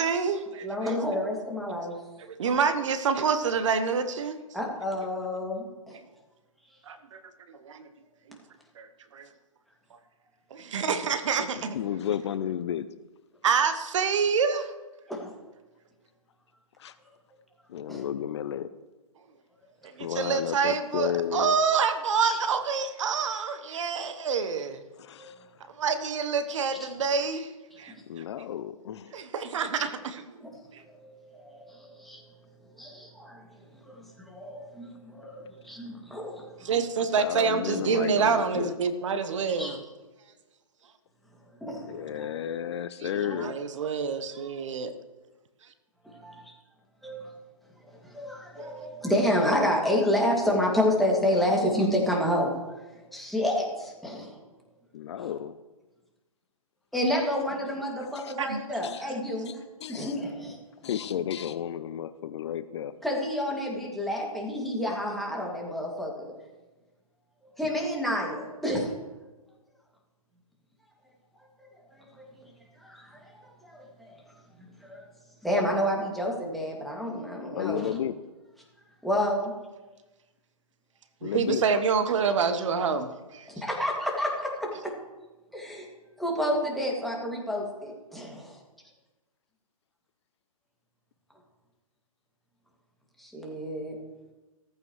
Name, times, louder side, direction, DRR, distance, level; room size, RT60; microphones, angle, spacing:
voice 1, 0.0-0.9 2.3-4.4 5.9-6.0 6.9-7.2 7.5-7.9 8.3-8.4 8.8-9.3 10.5-11.8 13.4-14.7 19.8-24.8 25.8-27.5 27.8-28.2 29.1-30.4 30.7-30.8 36.6-39.8 43.0-44.9 48.6-48.7 58.4-58.6 81.2-83.5, right 5 dB, 55° right, 10 dB, 1.2 m, -27 dB
voice 2, 0.6-2.0 4.5-6.0 15.1-15.3 17.9-18.0 22.2-22.4 25.2-25.3 30.4-30.5 30.9-32.2 32.8-33.4 33.8-36.6 39.6-39.7 41.6-42.3 46.0-46.5 47.0-47.3 48.0-52.5 53.1-54.4 55.2-55.3 56.9-59.5 59.9-60.6 63.0-66.3 67.6-68.9 72.0-72.3 72.8-74.1 74.8-75.0 75.4-77.9 79.0-79.5 83.5-84.9 85.5-85.9 86.2-88.6 93.2-94.0, left 1 dB, ahead, -2 dB, 2.5 m, -29 dB
voice 3, 11.5-12.9 16.8-16.9 17.7-18.7 20.0-21.6 25.0-25.5 28.1-29.1 37.2-38.7 41.8-43.6 54.9-55.6 58.1-58.3 58.8-59.0 59.4-59.6 59.8-60.3 60.8-62.9 77.6-78.2 81.2-81.6, left 9 dB, 50° left, 13 dB, 0.6 m, -32 dB
15.0 x 14.5 x 3.2 m, 1.1 s
hypercardioid pair, 135°, 19 cm